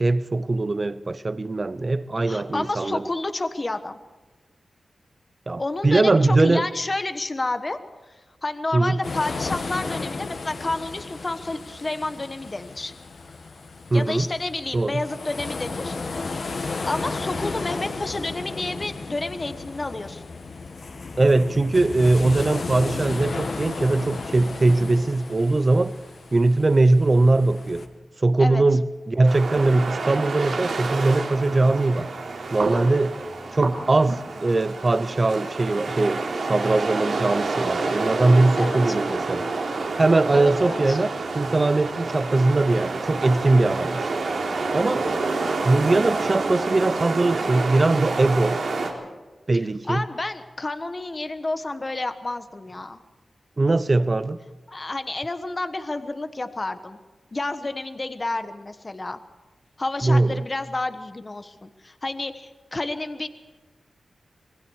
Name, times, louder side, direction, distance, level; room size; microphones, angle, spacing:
voice 1, 0.0-3.0 5.5-6.7 8.7-9.0 13.9-14.3 14.7-15.0 21.2-26.0 26.3-27.8 28.2-32.1 32.5-33.2 33.5-39.5 40.0-44.1 44.7-45.1 45.6-48.6 49.5-50.1 53.6-54.4 60.0-60.5, right 2 dB, 35° right, 0.8 m, -21 dB
voice 2, 2.3-4.0 5.6-7.8 8.1-8.2 8.4-12.9 13.9-15.9 16.8-20.2 28.4-28.6 32.7-32.9 38.6-39.0 40.3-41.0 49.5-49.6 49.9-53.0 54.7-57.0 57.3-59.2 59.8-63.3, left 2 dB, 30° left, 1.2 m, -30 dB
sound 1, 9.0-27.9, left 3 dB, 65° left, 2.2 m, -34 dB
sound 2, 29.3-48.9, right 3 dB, 90° right, 3.9 m, -28 dB
25.5 x 21.0 x 4.8 m
wide cardioid pair, 115°, 0 cm